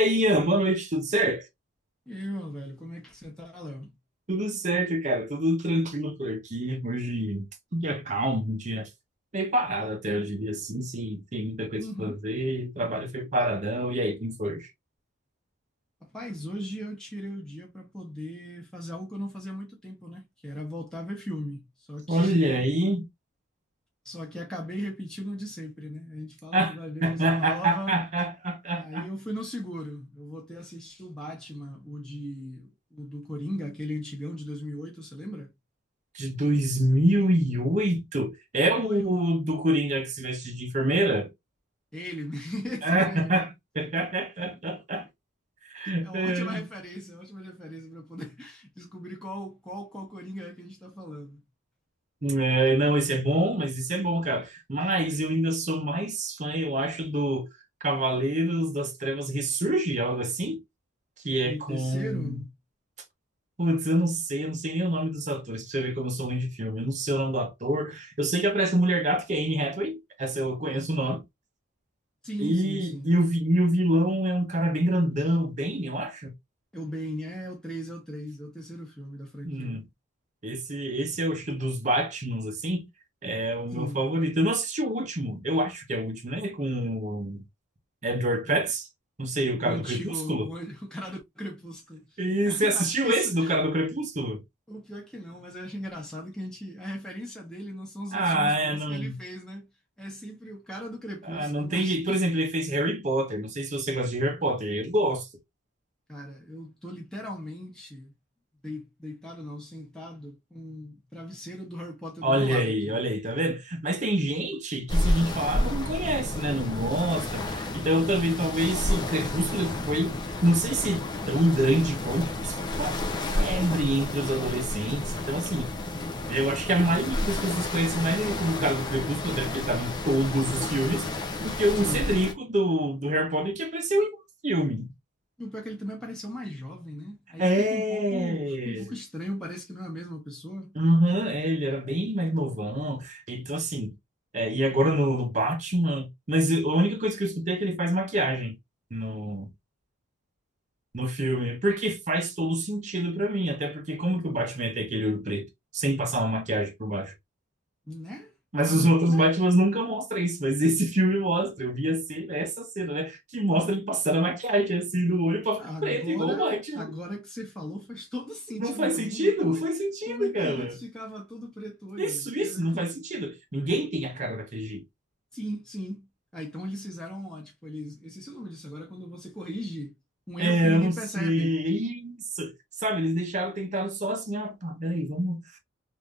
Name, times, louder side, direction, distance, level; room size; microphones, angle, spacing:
voice 1, 0.0-1.4 4.3-7.4 7.7-8.9 9.3-14.7 22.1-23.0 26.5-26.8 27.0-29.1 36.1-41.3 42.8-43.5 43.8-45.1 45.7-46.6 52.2-57.5 57.8-60.6 61.2-62.4 63.6-71.2 72.4-76.3 79.4-79.8 80.4-82.8 83.2-87.4 88.0-88.8 89.2-90.5 92.2-94.4 98.1-99.2 101.3-105.3 112.2-120.1 120.4-123.0 123.3-125.7 126.3-131.1 131.4-134.1 134.4-134.9 137.4-138.8 140.8-143.9 144.3-148.6 148.9-149.5 150.9-155.5 155.7-157.1 158.5-166.9 168.6-170.8 172.0-174.8 180.4-182.5 182.8-185.4, right 1 dB, 35° right, 0.7 m, -26 dB
voice 2, 2.1-3.9 11.8-12.2 16.0-22.9 24.0-28.0 28.8-35.5 38.8-39.1 41.9-43.5 45.8-51.4 61.4-62.5 72.2-73.1 76.7-79.8 83.7-84.0 88.4-88.6 89.5-92.2 92.4-93.6 94.7-99.7 100.0-102.2 106.1-108.1 108.6-113.1 131.7-132.0 135.4-140.7 157.9-158.3 158.7-159.3 165.6-169.6 170.1-172.9 175.3-176.1 176.3-179.9 180.3-181.5, equal, 5° left, 1.0 m, -38 dB
sound 1, 114.9-132.3, left 1 dB, 20° left, 0.4 m, -31 dB
3.3 x 2.6 x 2.3 m
head